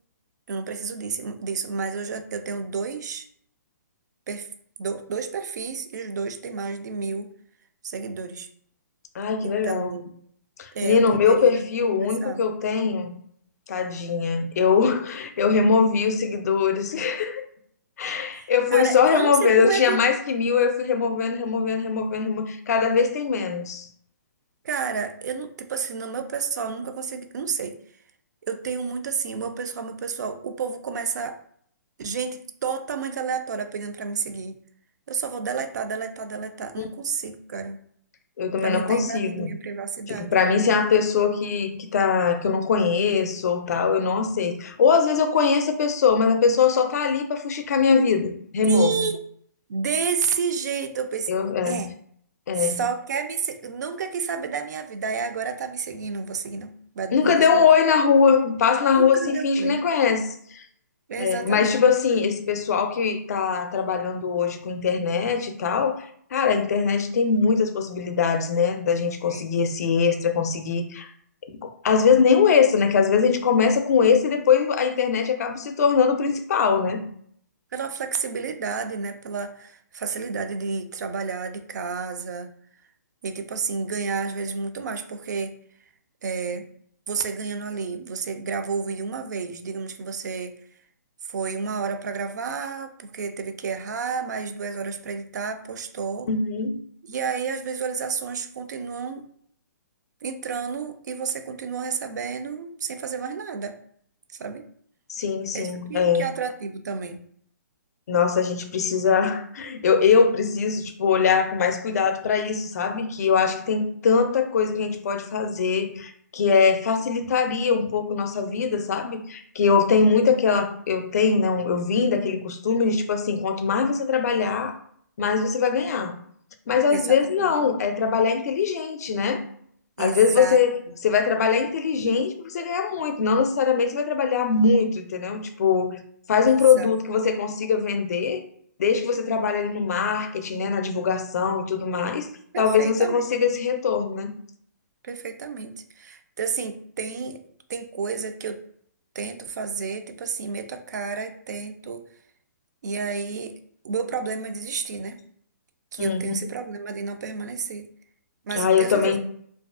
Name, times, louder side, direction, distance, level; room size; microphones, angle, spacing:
voice 1, 0.5-3.2 4.3-4.5 4.8-7.3 7.8-8.5 9.4-10.1 10.7-11.7 11.9-12.4 18.3-20.0 24.6-27.8 28.4-31.4 32.0-34.5 35.1-37.8 38.6-40.4 48.7-49.2 49.7-51.3 51.6-51.9 52.5-57.7 58.9-59.8 61.1-61.8 69.3-69.5 77.7-82.5 83.2-85.6 86.2-86.7 87.1-90.5 91.3-96.3 97.1-99.3 100.2-103.8 104.4-104.7 105.5-107.2 126.9-127.7 130.0-130.6 136.5-136.9 142.5-143.2 145.0-147.4 147.7-148.6 149.2-152.0 152.8-153.6 153.8-155.2 155.9-157.9 158.4-159.2, right 5 dB, 70° right, 0.4 m, -30 dB
voice 2, 9.1-9.9 10.6-13.1 13.7-17.4 18.0-23.9 36.8-36.9 38.4-39.5 40.1-49.1 51.3-51.8 52.5-52.8 57.1-60.6 61.2-66.0 66.3-71.1 71.6-77.1 96.3-96.8 105.1-106.3 108.1-124.8 125.2-126.2 126.7-129.4 130.0-136.0 136.3-138.4 138.8-142.3 142.6-144.4 156.0-156.3 158.5-159.2, left 5 dB, 60° left, 0.4 m, -22 dB
2.4 x 2.3 x 2.4 m
hypercardioid pair, 150°, 10 cm